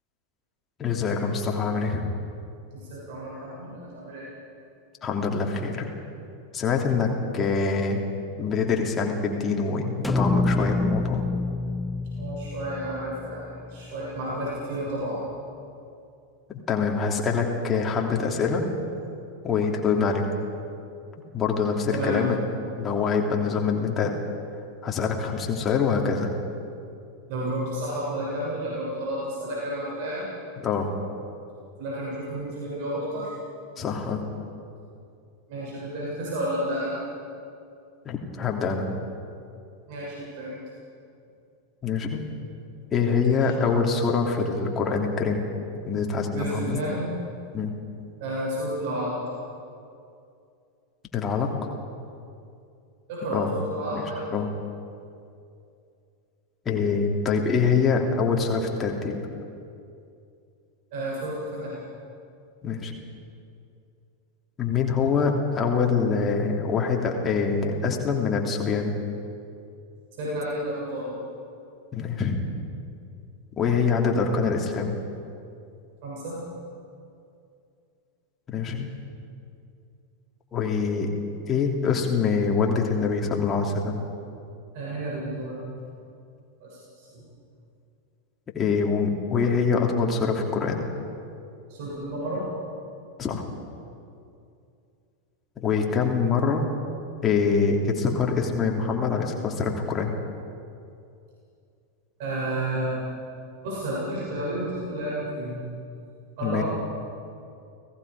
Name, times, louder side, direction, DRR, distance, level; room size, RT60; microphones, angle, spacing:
voice 1, 0.8-2.0 5.0-5.9 6.5-8.0 8.4-11.2 16.5-18.6 19.4-20.3 21.3-22.4 22.8-24.1 24.8-26.3 30.6-30.9 33.8-34.2 38.0-38.9 41.8-42.2 42.9-45.5 45.9-46.8 47.5-47.7 51.1-51.5 53.3-53.5 53.9-54.0 54.3-54.5 56.6-59.2 62.6-62.9 64.6-69.0 71.9-72.3 73.6-74.9 78.5-78.9 80.5-81.1 81.5-84.0 88.5-90.9 93.2-93.4 95.6-96.6 97.2-100.1 106.4-106.6, left 5 dB, 20° left, 0 dB, 3.1 m, -25 dB
voice 2, 2.7-4.2 12.2-15.2 21.9-22.2 27.3-30.3 31.8-33.3 35.5-36.9 39.9-40.6 43.2-43.8 46.3-47.1 48.2-49.1 53.1-54.3 60.9-61.8 70.2-71.1 76.0-76.4 84.7-85.6 86.6-87.2 91.7-92.4 102.2-103.0 103.6-105.6 106.4-106.6, right 1 dB, 50° right, -6 dB, 7.4 m, -31 dB
sound 1, 10.0-14.3, left 2 dB, 5° left, 0.6 m, -27 dB
30.0 x 18.5 x 5.0 m, 2.5 s
figure-of-eight pair, 90°, 0 cm